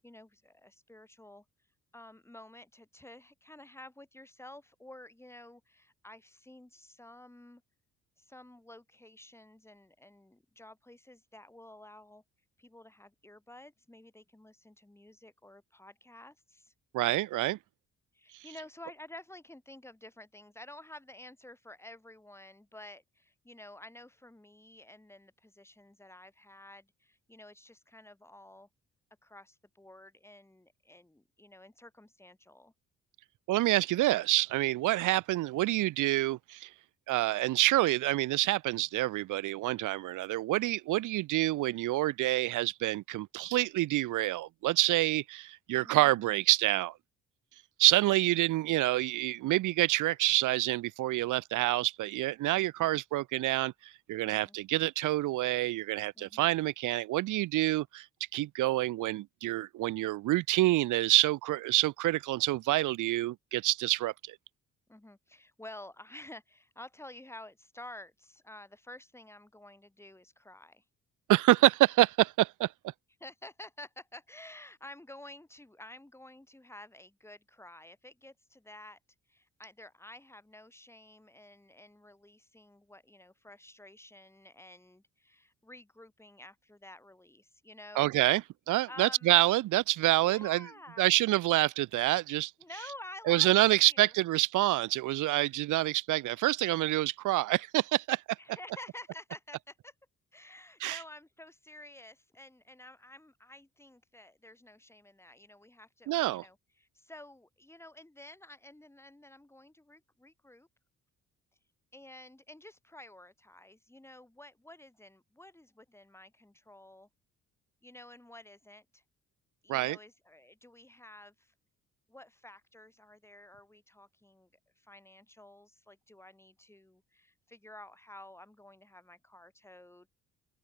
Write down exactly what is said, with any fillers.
you know, s- a spiritual um, moment to to kind of have with yourself. Or you know, I've seen some some locations and and job places that will allow people to have earbuds. Maybe they can listen to music or podcasts. Right, right. You know, so I, I definitely can think of different things. I don't have the answer for everyone, but you know, I know for me and then the positions that I've had, you know, it's just kind of all across the board and and you know, and circumstantial. Well, let me ask you this. I mean, what happens? What do you do? Uh, and surely, I mean, this happens to everybody at one time or another. What do you What do you do when your day has been completely derailed? Let's say your car Mhm. breaks down. Suddenly, you didn't. You know, you, maybe you got your exercise in before you left the house, but you, now your car's broken down. You're going to have Mhm. to get it towed away. You're going to have to Mhm. find a mechanic. What do you do to keep going when your when your routine that is so cri- so critical and so vital to you gets disrupted? Mhm. Well, I, I'll tell you how it starts. Uh, the first thing I'm going to do is cry. I'm going to I'm going to have a good cry. If it gets to that, I there I have no shame in in releasing what, you know, frustration and regrouping after that release, you know? Okay, uh, that's Um valid. That's valid. I I yeah. shouldn't have laughed at that. Just No, I it was an I'm with you. unexpected response. It was I did not expect that. First thing I'm going to do is cry. No, I'm so serious, and and I'm I'm I think that there's no shame in that. You know, we have to, you No. know. So you know, and then I and then and then I'm going to re- regroup and and just prioritize. You know, what what is in what is within my control. You know, and what isn't. You know, Right. is uh, do we have what factors are there? Are we talking financials? Like, do I need to figure out how I'm going to have my car towed?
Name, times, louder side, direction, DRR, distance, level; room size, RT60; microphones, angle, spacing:
voice 1, 0.0-1.4 1.9-7.6 8.2-12.2 12.6-16.7 18.1-28.7 29.2-32.7 45.7-46.4 52.5-53.0 54.2-54.6 56.2-56.5 64.9-70.8 73.2-79.0 79.3-88.1 88.9-89.4 90.2-91.1 92.6-94.1 98.4-99.9 100.3-110.7 111.9-117.1 117.8-119.0 119.6-121.5 122.1-124.5 124.8-130.1, left 1 dB, 10° left, 3.5 m, -51 dB
voice 2, 16.9-17.6 33.5-36.7 37.1-46.9 47.8-58.1 58.3-64.4 71.3-72.7 87.9-88.4 88.7-90.7 91.0-92.5 93.3-98.2 100.8-101.0 106.1-106.4 119.7-120.0, right 16 dB, 85° right, 1.0 m, -27 dB
open air
cardioid pair, 90°, 30 cm